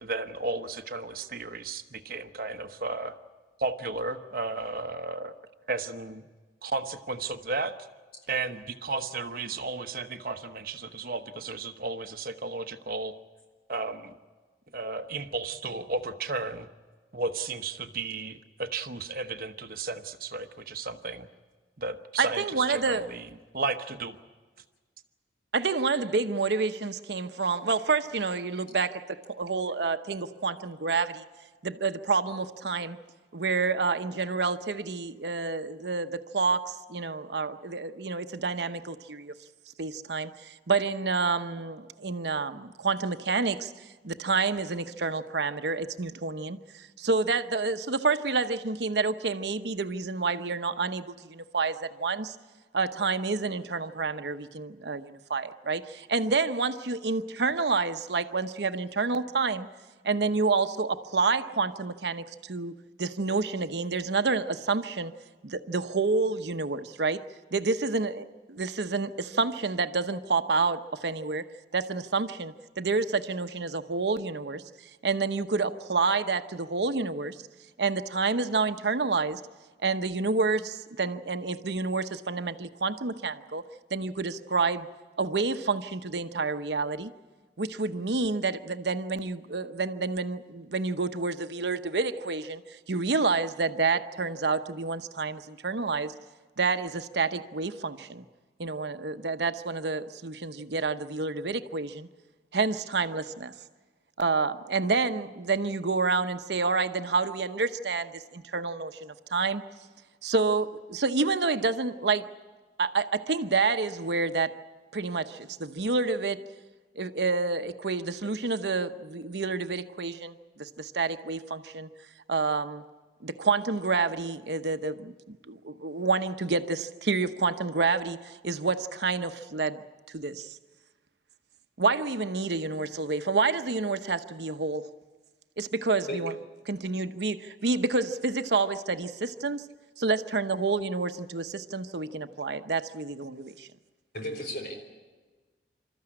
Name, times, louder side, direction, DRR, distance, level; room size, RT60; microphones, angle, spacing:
voice 1, 0.0-3.2 3.6-5.3 5.7-6.3 6.6-7.7 8.3-13.1 13.7-14.2 14.7-16.7 17.1-21.3 21.8-24.2, right 3 dB, 55° right, 8 dB, 1.0 m, -33 dB
voice 2, 22.2-23.0 25.5-31.2 31.6-33.0 33.3-39.3 39.8-43.7 44.0-52.4 52.7-59.7 60.0-62.7 63.0-65.1 65.4-67.2 67.5-71.4 71.7-74.6 75.0-77.4 77.8-79.4 79.8-83.6 83.9-84.9 85.2-87.1 87.6-92.6 92.9-96.1 96.6-98.2 98.6-102.1 102.5-103.5 104.2-109.6 110.2-112.3 112.8-114.5 114.9-116.4 117.0-121.9 122.3-122.8 123.2-129.8 130.1-130.6 131.8-134.9 135.6-136.3 136.7-139.6 140.0-143.7, right 4 dB, 75° right, 9 dB, 0.9 m, -28 dB
voice 3, 144.1-144.9, equal, 55° left, 4 dB, 4.6 m, -35 dB
27.0 x 14.0 x 9.9 m, 1.4 s
head